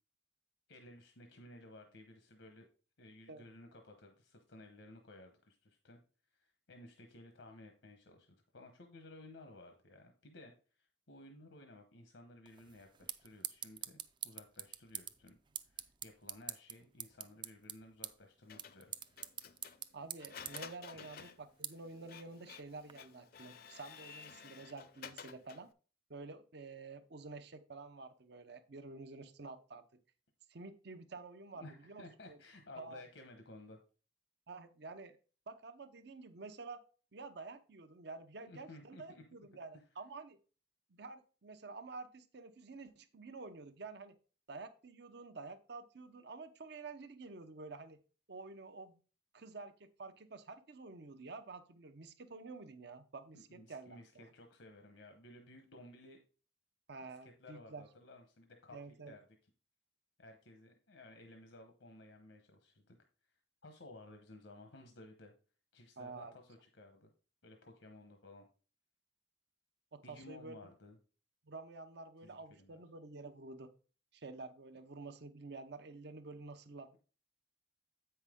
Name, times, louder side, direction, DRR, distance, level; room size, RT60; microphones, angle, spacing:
voice 1, 0.7-2.7 3.0-6.0 6.3-15.4 15.6-18.9 20.9-21.1 31.5-33.8 38.5-39.5 53.3-56.2 57.2-59.2 60.2-63.0 63.6-65.3 65.7-67.1 67.4-68.5 70.0-71.0 72.2-72.8, left 1 dB, 80° left, 4 dB, 1.0 m, -56 dB
sound 1, 12.5-22.9, right 9 dB, 25° right, 0.4 m, -48 dB
Printer, 18.5-25.7, left 7 dB, 55° left, 0.6 m, -53 dB
voice 2, 19.9-25.7 26.1-29.9 30.5-32.4 32.8-33.0 34.5-35.2 35.5-36.8 37.1-40.4 40.9-44.2 44.5-48.0 48.3-49.0 49.3-54.3 56.9-57.8 58.7-59.1 66.0-66.3 69.9-70.6 71.5-73.7 74.1-77.0, right 3 dB, 60° right, 10 dB, 0.7 m, -49 dB
8.2 x 5.6 x 3.6 m, 0.37 s
head